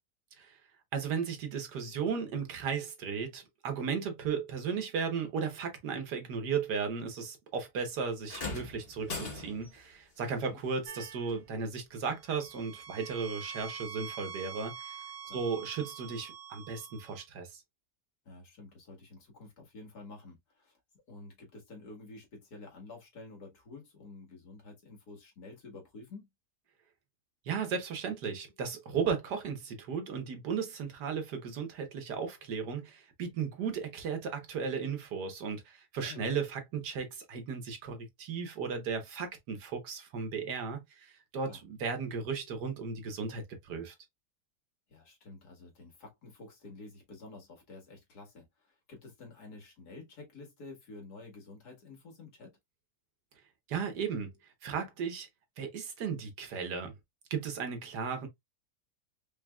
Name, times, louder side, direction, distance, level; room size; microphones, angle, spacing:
voice 1, 0.9-15.0 15.3-17.6 27.4-43.9 53.7-55.3 55.6-56.9 57.3-58.3, right 6 dB, 80° right, 1.7 m, -35 dB
sound 1, 8.3-9.8 11.3-11.4 12.3-12.4, left 3 dB, 40° left, 1.6 m, -40 dB
sound 2, 10.9-11.4 12.1-17.2, right 7 dB, 65° right, 1.2 m, -45 dB
voice 2, 18.3-20.7 21.1-26.3 36.0-36.2 41.5-41.6 44.9-52.6, left 3 dB, 65° left, 2.1 m, -50 dB
5.1 x 2.9 x 2.3 m
omnidirectional pair, 1.7 m